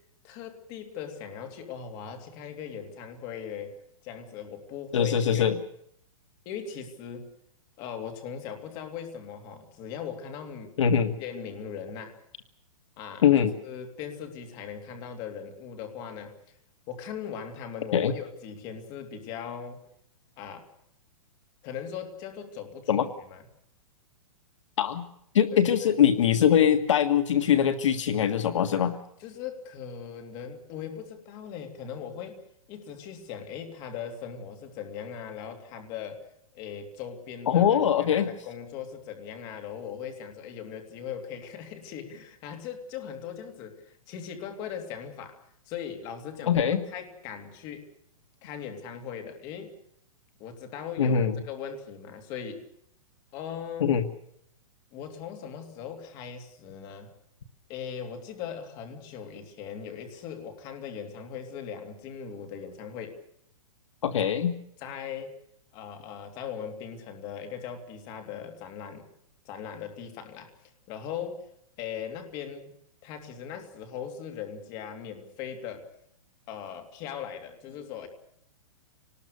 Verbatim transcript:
特地的想要去哦，我要去看一个演唱会耶，这样子我不是会，因为是是是，因为其实呃，我从小不知道为什么哈、只要我看到嗯嗯哼，一些名人呐、啊，就嗯哼是电视机才能看到的人物的话呢，我看完他们，我会有，OK，几天是比较啊，可能说叫做走不怎么出来嘛。啊？就诶就是你你是会带入进去那个剧情还是什么是吗？就是可能我也不知道嘞，可能我会一直去想，诶，他的生活是怎样啊，然后他的诶周边的人哦，OK，原来的工作是怎样啊，然后我会想说，诶，有没有机会我可以跟他一起啊，就就很多这样子奇奇怪怪的想法，所以老实讲，我不 OK，太敢去看演唱会的，因为我知道有这嗯哼，个问题嘛，所以呃，嗯哼，我从什么时候开始呢？诶，我记得很久以前有一次我看的演唱会是梁静茹的演唱会，，OK，在呃呃在我们槟城的一个叫比萨的展览展览的地方啦。然后诶那边它其实那时候是人家免费的呃票来的，就是说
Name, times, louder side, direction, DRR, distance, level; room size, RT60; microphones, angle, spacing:
voice 1, 0.2-3.8 4.0-5.5 6.4-7.3 7.8-10.7 11.2-12.2 13.0-13.3 13.6-16.4 16.9-19.8 20.4-20.6 21.6-23.4 25.5-25.7 29.2-32.4 32.7-36.2 36.5-45.4 45.7-47.9 48.4-49.7 50.4-52.6 53.3-53.9 54.9-57.1 57.7-63.2 64.8-65.3 65.7-69.1 69.4-70.5 70.9-71.4 71.8-72.7 73.0-75.9 76.5-78.1, left 7 dB, 20° left, 5 dB, 2.9 m, -39 dB
voice 2, 4.9-5.6 10.8-11.2 13.2-13.5 17.9-18.1 22.9-23.1 24.8-25.1 25.3-29.0 37.5-38.3 46.5-46.8 51.0-51.4 53.8-54.1 64.0-64.6, left 8 dB, 60° left, 9 dB, 1.7 m, -22 dB
26.0 x 19.5 x 6.7 m, 0.73 s
hypercardioid pair, 175°, 18 cm